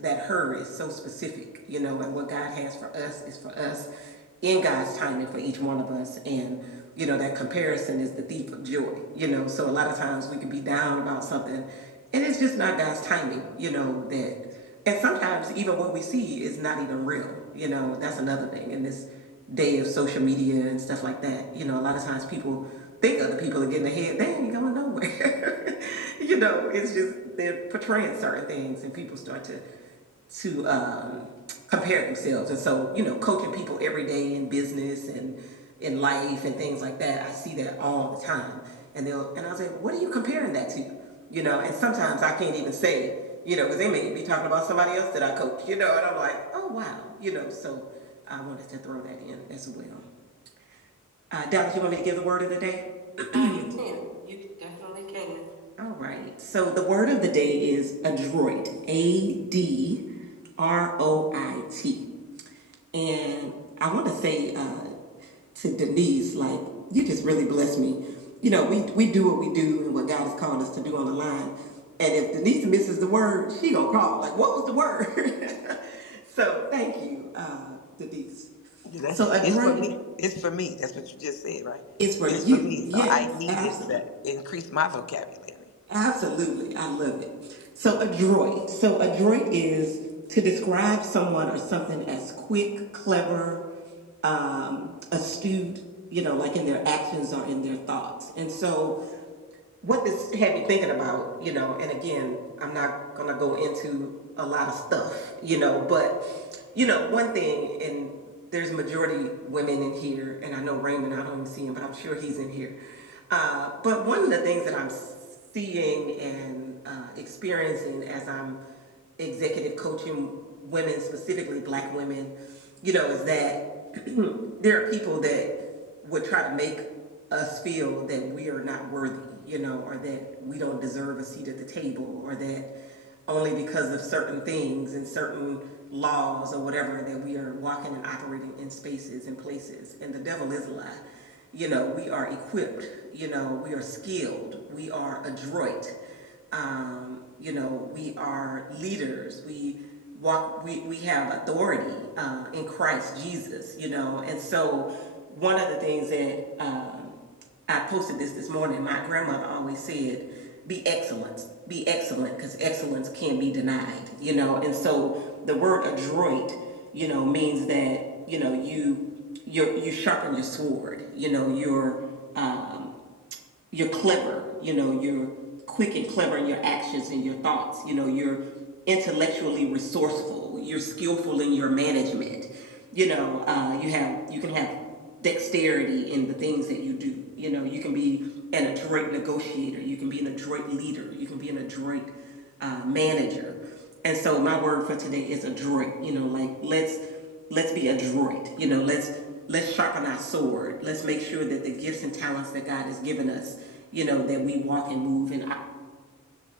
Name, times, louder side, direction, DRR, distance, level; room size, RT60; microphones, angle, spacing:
voice 1, 0.0-1.4 1.7-4.1 4.4-11.8 12.1-14.3 14.9-19.0 19.5-29.8 30.3-31.3 31.7-40.8 41.3-43.1 43.4-47.8 48.3-50.0 51.3-52.8 53.2-53.6 55.8-60.0 60.6-62.0 62.9-63.5 63.8-64.9 65.2-65.3 65.6-66.6 66.9-71.7 72.0-78.3 79.1-79.7 82.0-83.1 83.5-84.0 85.9-90.0 90.3-92.7 92.9-93.6 94.2-95.7 96.1-99.2 99.8-104.1 104.4-108.1 108.5-115.0 115.5-118.6 119.2-120.3 120.6-123.6 124.1-124.3 124.6-125.4 126.0-126.7 127.3-133.0 133.3-135.6 135.9-149.7 150.2-157.1 157.7-161.3 161.7-168.0 168.3-169.0 169.5-171.9 172.3-172.9 173.7-175.3 175.7-178.5 178.9-184.7 185.2-188.2 188.5-192.0 192.6-193.7 194.0-197.2 197.5-199.2 199.5-205.5, right 2 dB, 50° right, 3 dB, 0.7 m, -27 dB
voice 2, 53.3-55.4, right 2 dB, 75° right, 1 dB, 2.0 m, -35 dB
voice 3, 78.8-79.9 80.2-81.8 82.3-85.6, left 6 dB, 65° left, 13 dB, 0.5 m, -29 dB
18.0 x 7.6 x 2.2 m, 1.5 s
head